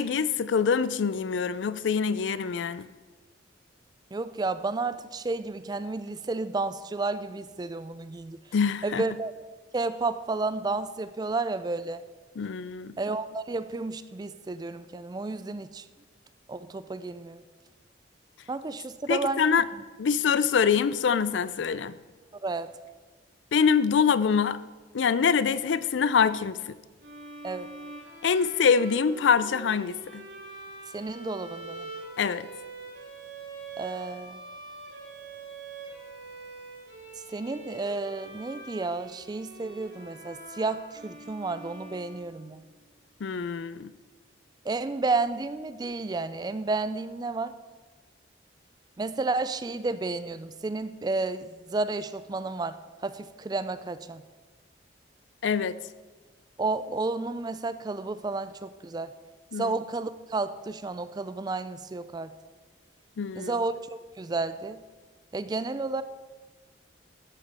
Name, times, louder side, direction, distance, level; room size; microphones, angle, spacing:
voice 1, 0.0-2.9 8.5-9.0 12.4-13.0 19.1-19.6 20.0-21.9 23.5-24.6 24.9-26.7 28.2-30.2 32.2-32.5 43.2-43.9 55.4-55.8 59.5-59.7 63.2-63.6, left 6 dB, 80° left, 0.4 m, -25 dB
voice 2, 4.1-8.4 8.8-9.3 9.7-12.0 13.0-15.8 16.5-17.4 18.5-19.6 22.4-22.7 27.4-27.7 30.9-31.9 33.8-34.4 37.3-42.6 44.6-47.5 49.0-54.2 56.6-59.1 59.6-62.3 63.4-63.9 64.2-64.8 65.3-66.0, right 3 dB, 20° right, 0.3 m, -31 dB
sound 1, 27.0-42.7, right 3 dB, 85° right, 3.0 m, -44 dB
13.0 x 5.1 x 5.5 m
head